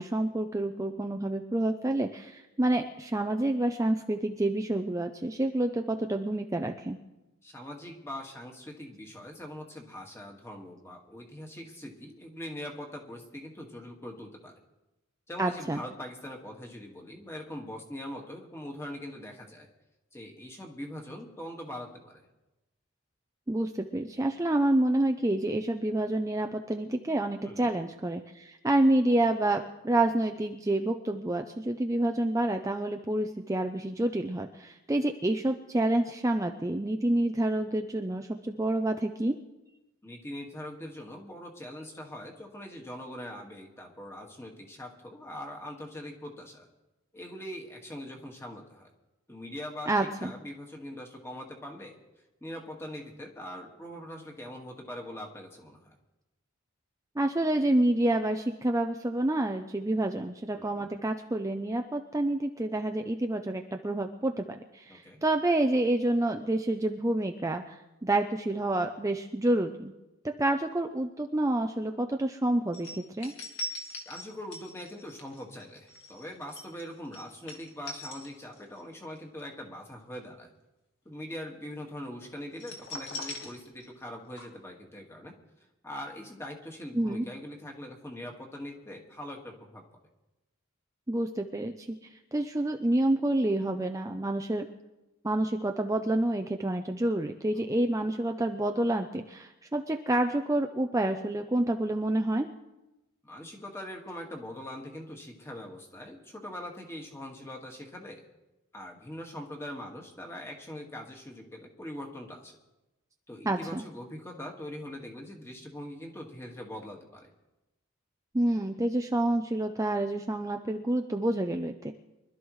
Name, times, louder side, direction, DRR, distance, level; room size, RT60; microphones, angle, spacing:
voice 1, 0.0-7.0 15.4-15.8 23.5-39.3 49.9-50.3 57.2-69.9 70.4-73.3 86.9-87.2 91.1-94.7 95.2-102.5 113.5-113.8 118.3-121.9, right 1 dB, 15° right, 4 dB, 0.5 m, -28 dB
voice 2, 7.4-14.5 15.3-19.7 20.1-22.2 27.5-27.7 40.0-46.7 47.1-48.9 49.3-51.9 52.4-55.9 60.5-60.9 64.9-65.2 74.1-80.5 81.1-85.3 85.8-89.8 97.6-97.8 103.2-108.2 108.7-112.6 113.3-117.3, left 1 dB, 10° left, 1 dB, 1.8 m, -42 dB
sound 1, 72.7-78.8 79.2-79.4 82.5-84.1 84.4-84.5, left 1 dB, 55° left, 2.4 m, -41 dB
24.5 x 12.5 x 3.2 m, 1.0 s
head